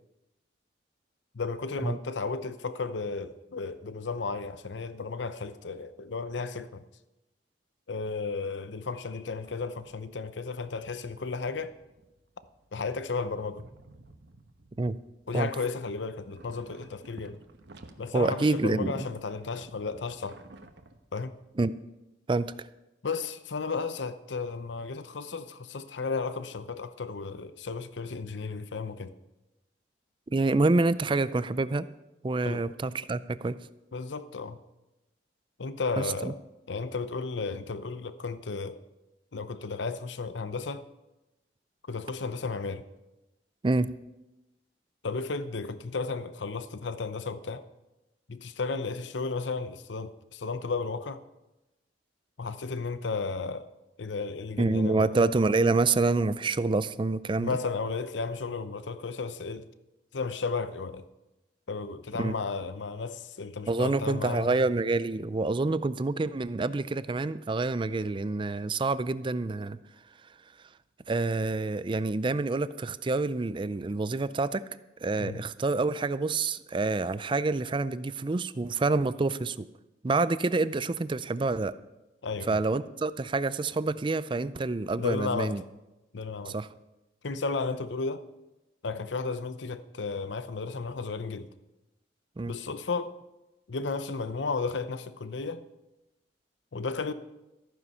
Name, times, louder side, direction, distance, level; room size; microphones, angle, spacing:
voice 1, 1.3-6.8 7.9-11.8 12.7-13.6 15.3-17.4 18.0-20.4 21.1-21.3 23.0-29.1 32.4-32.6 33.9-34.6 35.6-36.3 36.7-38.8 39.3-40.8 41.9-42.8 45.0-47.6 48.3-51.2 52.4-53.7 54.0-55.1 57.4-59.7 60.1-61.1 61.7-64.5 75.2-75.4 82.2-82.6 85.0-85.6 86.1-86.6 87.2-88.2 88.8-91.5 92.5-93.2 93.7-95.6 96.7-97.1, left 4 dB, 80° left, 0.7 m, -34 dB
sound 1, 9.3-10.1 10.4-12.9 13.2-15.8 16.1-18.8 19.1-21.5, right 2 dB, 65° right, 1.1 m, -54 dB
voice 2, 18.1-19.1 21.6-21.7 22.3-22.7 30.3-31.9 32.2-33.6 36.0-36.3 43.6-43.9 54.6-57.6 62.1-62.3 63.7-69.8 71.1-74.6 75.0-79.7 80.0-81.8 82.5-85.6 86.5-86.7 92.4-92.5, right 3 dB, 25° right, 0.4 m, -27 dB
14.0 x 9.6 x 5.6 m
head